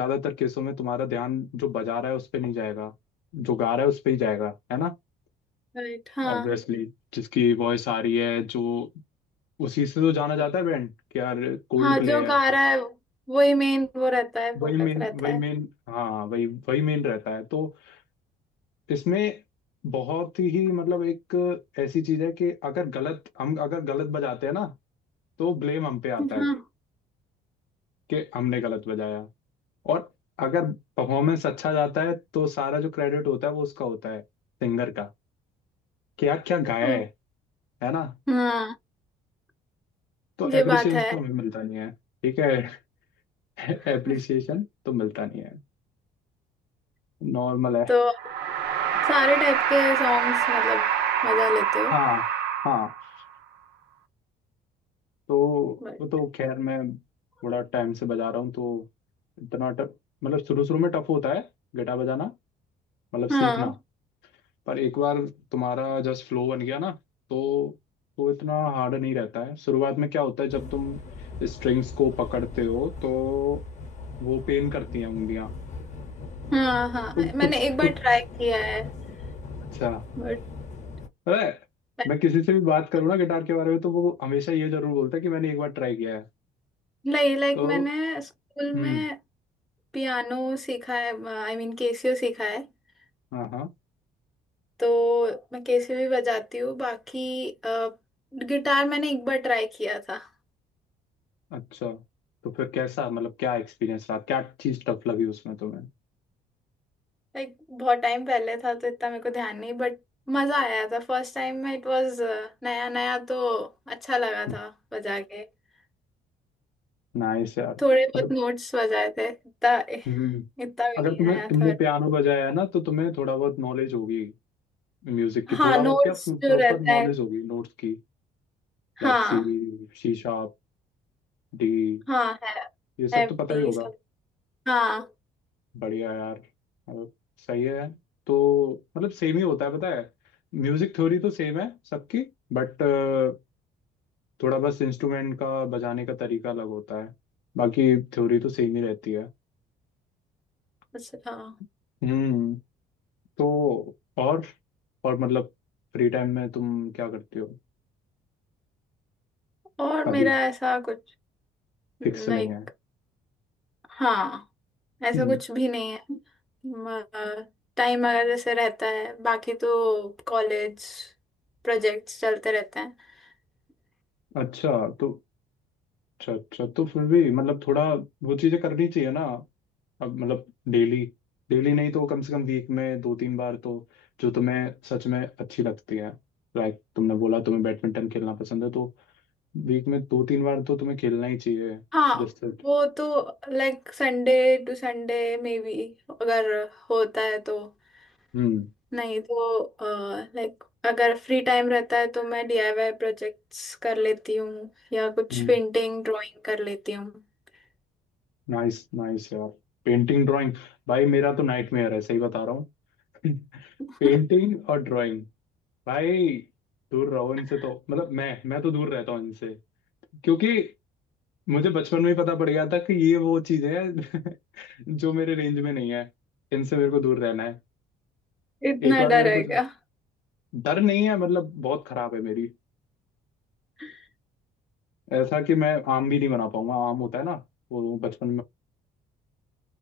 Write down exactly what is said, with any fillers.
ज्यादातर केसों में तुम्हारा ध्यान जो बजा रहा है उस पे नहीं जाएगा, जो गा रहा है उस पे ही जाएगा, है ना। राइट, हाँ। ऑब्वियसली जिसकी वॉइस आ रही है, जो उसी से तो जाना जाता है बैंड कि यार कोल्ड हाँ, प्ले जो है, गा रहा है वही मेन वो रहता है, वही फोकस मेन रहता वही है। मेन हाँ वही वही मेन रहता है। तो इसमें बहुत ही मतलब एक ऐसी चीज है कि अगर गलत हम अगर गलत बजाते हैं ना तो ब्लेम हम पे आता है हाँ, कि हमने गलत बजाया। और अगर परफॉर्मेंस अच्छा जाता है तो सारा जो क्रेडिट होता है वो उसका होता है, सिंगर का, कि यार क्या गाया है है ना। हाँ, तो ये बात है। एप्रिसिएशन तो हमें मिलता नहीं है, ठीक है। एप्रिसिएशन तो मिलता नहीं है, नॉर्मल है। तो सारे टाइप के सॉन्ग्स मतलब मजा लेते हो। हाँ हाँ। तो वो But- तो खैर मैं थोड़ा टाइम से बजा रहा हूँ तो इतना टफ, मतलब शुरू शुरू में टफ होता है गिटार बजाना, मतलब सीखना। हाँ, पर एक बार तुम्हारा जस्ट फ्लो बन गया ना तो तो इतना हार्ड नहीं रहता है। शुरुआत में क्या होता है, जब तुम स्ट्रिंग्स को पकड़ते हो तो वो पेन करती हैं उंगलियां। हाँ, हाँ, तो मैंने कुछ एक बार कुछ ट्राई किया है। अच्छा, बट अरे मैं किसी से भी बात करूँ ना गिटार के बारे में तो वो हमेशा ये जरूर बोलता है कि मैंने एक बार ट्राई किया है। नहीं, लाइक तो मैंने स्कूल हम्म। में पियानो सीखा है, आई मीन केसियो सीखा है। हाँ हाँ। तो मैं केसियो भी बजाती हूँ, बाकी गिटार मैंने एक बार ट्राई किया था। अच्छा, तो फिर कैसा, मतलब क्या एक्सपीरियंस रहा, क्या चीज टफ लगी उसमें तुम्हें। लाइक बहुत टाइम पहले था तो इतना मेरे को ध्यान नहीं, बट मजा आया था फर्स्ट टाइम में। इट वाज नया नया तो अच्छा लगा था बजा के। नाइस यार। थोड़े बहुत मतलब नोट्स बजाए थे, इतना हम्म इतना भी अगर नहीं तुम्हें आया तुमने था। पियानो बजाया है ना तो तुम्हें थोड़ा बहुत नॉलेज होगी म्यूजिक की, हाँ, थोड़ा बहुत क्या, नोट्स जो प्रॉपर रहता है। नॉलेज होगी नोट्स की, लाइक सी, हाँ, सी शार्प, डी, हाँ है ये सब है तो पता ही भी होगा। सब। हाँ, बढ़िया यार, मतलब सही है। तो मतलब सेम ही होता है पता है, म्यूजिक थ्योरी तो सेम है सबकी, बट थोड़ा बस इंस्ट्रूमेंट का बजाने का तरीका अलग होता है, बाकी थ्योरी तो सेम ही रहती है। अच्छा, हाँ। हम्म। तो और और मतलब फ्री टाइम में तुम क्या करती हो और अभी, मेरा ऐसा कुछ फिक्स नहीं है। लाइक, हाँ, ऐसा हम्म। कुछ भी नहीं है। टाइम अगर जैसे रहता है, बाकी तो कॉलेज प्रोजेक्ट्स चलते रहते हैं। अच्छा तो अच्छा अच्छा, तो फिर भी मतलब थोड़ा वो चीजें करनी चाहिए ना, अब मतलब डेली, डेली नहीं तो कम से कम वीक में दो तीन बार तो, जो तुम्हें सच में अच्छी लगती है। लाइक तुमने बोला तुम्हें बैडमिंटन खेलना पसंद है तो वीक में दो तीन बार तो तुम्हें खेलना ही चाहिए, हाँ, जिससे वो तो लाइक संडे टू संडे में भी अगर होता है तो। हम्म। नहीं तो लाइक अगर फ्री टाइम रहता है तो मैं डीआईवाई प्रोजेक्ट्स कर लेती हूँ, या कुछ हम्म। पेंटिंग ड्राइंग कर लेती हूँ। नाइस नाइस यार, पेंटिंग ड्राइंग, भाई मेरा तो नाइटमेयर है, सही बता रहा हूँ। पेंटिंग और ड्राइंग, भाई दूर रहो इनसे, तो मतलब मैं मैं तो दूर रहता हूँ इनसे, क्योंकि मुझे बचपन में ही पता पड़ गया था कि ये वो चीज है जो मेरे रेंज में नहीं है, इनसे मेरे को दूर रहना है। एक इतना बार डर मेरे है कुछ, क्या? डर नहीं है, मतलब बहुत खराब है मेरी, ऐसा कि मैं आम भी नहीं बना पाऊंगा, आम होता है ना वो बचपन में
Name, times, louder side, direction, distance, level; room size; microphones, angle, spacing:
voice 1, 0.0-2.9 3.3-4.9 6.2-8.9 9.6-12.3 14.6-18.0 18.9-19.4 19.8-24.7 25.4-26.4 28.1-29.3 29.8-30.1 30.4-34.2 34.6-35.1 36.2-37.1 37.8-38.1 40.4-41.9 42.2-42.8 43.6-45.6 47.2-47.9 51.9-52.3 52.6-52.9 55.3-57.0 57.4-58.8 59.4-59.9 60.2-61.5 61.7-62.3 63.1-63.7 64.7-67.0 67.3-67.7 68.2-71.0 71.4-73.6 74.2-75.5 77.2-77.6 77.8-77.9 79.7-80.0 81.3-81.6 82.0-86.2 87.6-87.8 88.7-89.0 93.3-93.7 101.5-102.0 102.4-105.9 114.5-114.6 117.1-117.8 118.1-118.3 120.1-120.5 121.0-124.3 125.0-128.0 129.0-130.5 131.5-132.0 133.0-133.9 135.7-136.4 136.9-137.1 137.5-138.0 138.3-140.1 140.5-143.4 144.4-147.1 147.5-149.3 152.0-152.6 153.4-153.9 154.2-154.5 155.0-155.5 155.9-157.5 160.1-160.3 162.0-162.7 165.1-165.4 174.3-175.2 176.2-179.4 180.0-181.1 181.5-183.8 184.2-186.2 186.5-188.9 189.5-191.8 192.1-192.5 198.3-198.7 205.3-205.5 208.5-209.5 209.9-212.6 213.2-213.7 214.0-215.2 215.9-216.4 216.9-219.6 220.2-220.7 221.5-226.1 226.5-227.6 228.8-229.5 230.5-232.5 235.1-237.4 237.7-238.4, left 8 dB, 85° left, 0.5 m, -26 dB
voice 2, 5.7-6.5 11.8-12.9 13.3-14.7 15.0-15.4 26.2-26.6 36.8-37.0 38.3-38.7 40.4-41.2 44.1-44.2 47.9-48.1 49.1-50.9 51.2-52.0 55.8-55.9 63.3-63.7 76.5-78.9 80.2-80.4 82.0-82.1 87.0-88.3 88.6-89.2 89.9-92.7 94.8-97.9 98.3-100.3 107.3-110.0 110.3-115.4 117.8-119.4 119.6-120.1 120.6-121.7 125.5-127.1 129.0-129.5 132.1-132.7 133.1-133.8 134.7-135.1 150.9-151.5 159.8-161.0 162.0-162.5 163.9-164.4 165.0-166.2 166.6-167.4 167.8-171.1 171.6-172.9 191.9-192.3 192.6-197.7 198.9-200.5 200.8-207.1 213.8-214.2 228.6-229.7 233.8-234.0, left 1 dB, ahead, 0.4 m, -25 dB
sound 1, 48.1-53.2, right 9 dB, 80° right, 0.5 m, -25 dB
sound 2, 70.5-81.1, left 3 dB, 45° left, 0.6 m, -39 dB
2.4 x 2.2 x 2.5 m
cardioid pair, 110°, 17 cm